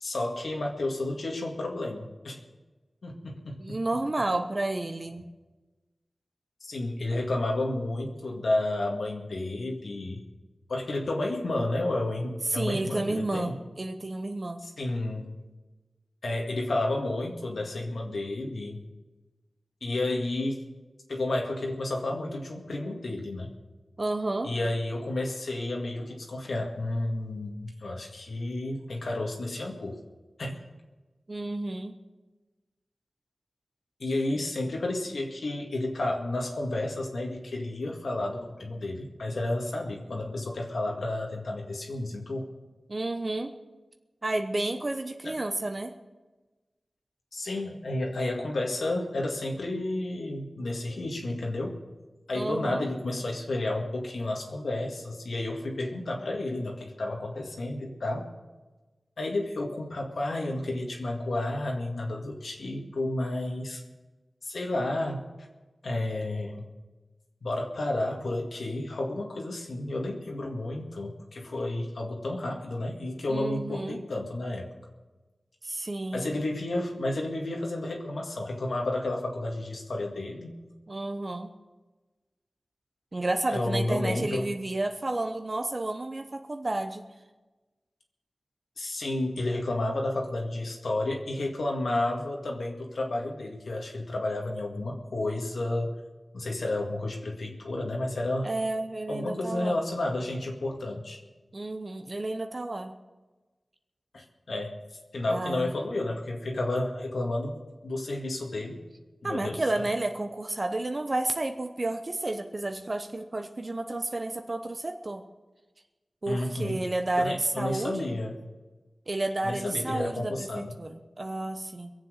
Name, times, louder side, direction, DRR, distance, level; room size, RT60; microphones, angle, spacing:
voice 1, 0.0-2.4 3.0-3.8 6.6-10.2 10.7-13.5 14.6-15.3 16.2-18.8 19.8-20.7 21.1-23.5 24.4-30.0 30.4-30.6 34.0-42.5 45.2-45.4 47.3-51.8 52.3-58.3 59.2-63.8 64.4-65.2 65.8-66.7 67.4-74.7 76.1-80.6 83.5-84.5 88.8-95.9 96.3-98.5 99.1-101.2 104.1-104.8 105.1-108.8 109.2-109.9 116.3-116.8 117.2-118.4 119.4-120.7, left 2 dB, 90° left, 0 dB, 2.0 m, -31 dB
voice 2, 3.6-5.2 12.5-14.6 24.0-24.5 31.3-32.0 42.9-43.5 44.2-46.0 52.3-52.9 73.3-74.0 75.6-76.4 80.9-81.5 83.1-87.0 98.4-99.8 101.5-102.9 105.3-105.7 109.2-115.2 116.2-118.0 119.1-121.9, right 2 dB, 45° right, 5 dB, 0.9 m, -31 dB
22.5 x 7.5 x 6.6 m, 1.2 s
wide cardioid pair, 60°, 0 cm